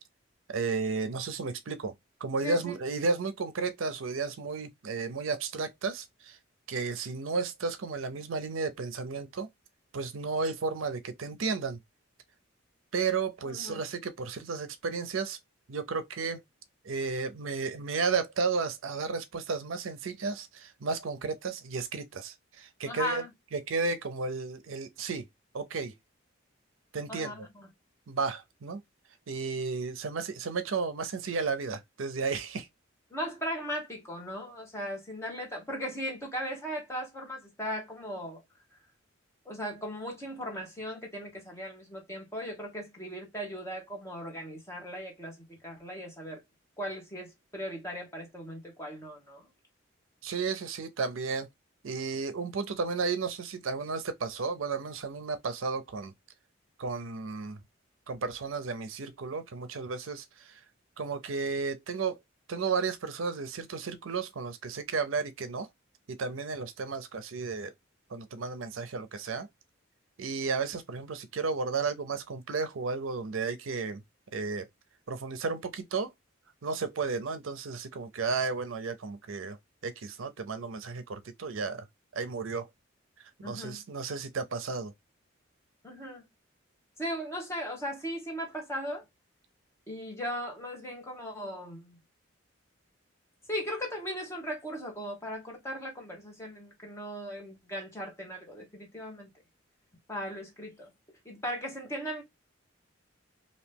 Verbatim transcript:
Eh, no sé si me explico, como Sí, ideas, sí. ideas muy concretas o ideas muy, eh, muy abstractas, que si no estás como en la misma línea de pensamiento, pues no hay forma de que te entiendan. Pero pues ahora Ajá. sé que por ciertas experiencias, yo creo que eh, me, me he adaptado a, a dar respuestas más sencillas, más concretas y escritas. Que quede, Ajá. que quede como el, el sí, ok, te Ajá. entiendo, Ajá. va, ¿no? Y se me, hace- se me ha hecho más sencilla la vida desde ahí. Más pragmático, ¿no? O sea, sin darle... ta- Porque si en tu cabeza de todas formas está como, o sea, como mucha información que tiene que salir al mismo tiempo, yo creo que escribir te ayuda como a organizarla y a clasificarla y a saber cuál sí es prioritaria para este momento y cuál no, ¿no? Sí, sí, sí, también. Y un punto también ahí, no sé si alguna vez te pasó, bueno, al menos a mí me ha pasado con, con, con personas de mi círculo, que muchas veces como que tengo, tengo varias personas de ciertos círculos con los que sé que hablar y que no, y también en los temas así de cuando te mandan mensaje o lo que sea. Y a veces, por ejemplo, si quiero abordar algo más complejo o algo donde hay que eh, profundizar un poquito, no se puede, ¿no? Entonces así como que, ay, bueno, ya como que X, ¿no? Te mando un mensaje cortito, ya ahí murió. No sé, Ujú, no sé si te ha pasado. ujú. Sí, no sé, o sea, sí, sí me ha pasado y yo más bien como... Sí, creo que también es un recurso como para cortar la conversación, en que no engancharte en algo, definitivamente, para lo escrito. Y para que se entiendan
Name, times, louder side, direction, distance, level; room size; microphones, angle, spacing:
voice 1, 0.5-1.9 2.2-6.4 6.7-9.5 9.9-11.8 12.9-15.4 15.7-16.4 16.8-23.2 23.5-25.3 25.5-25.9 26.9-27.5 28.1-28.8 29.3-32.7 50.2-51.5 51.8-56.1 56.8-57.6 58.1-60.6 61.0-62.2 62.5-65.7 66.1-67.7 68.1-69.5 70.2-74.0 74.3-74.7 75.1-76.1 76.6-79.6 79.8-81.9 82.1-82.7 83.4-84.9, right 4 dB, 75° right, 0.5 m, -33 dB
voice 2, 2.4-2.7 13.5-13.8 22.9-23.3 27.1-27.7 33.1-38.4 39.4-46.4 46.8-49.5 83.4-83.8 85.8-86.2 87.0-89.0 89.9-92.0 93.5-99.3 100.1-100.9 101.2-102.2, equal, 15° left, 1.2 m, -38 dB
3.0 x 2.6 x 3.3 m
head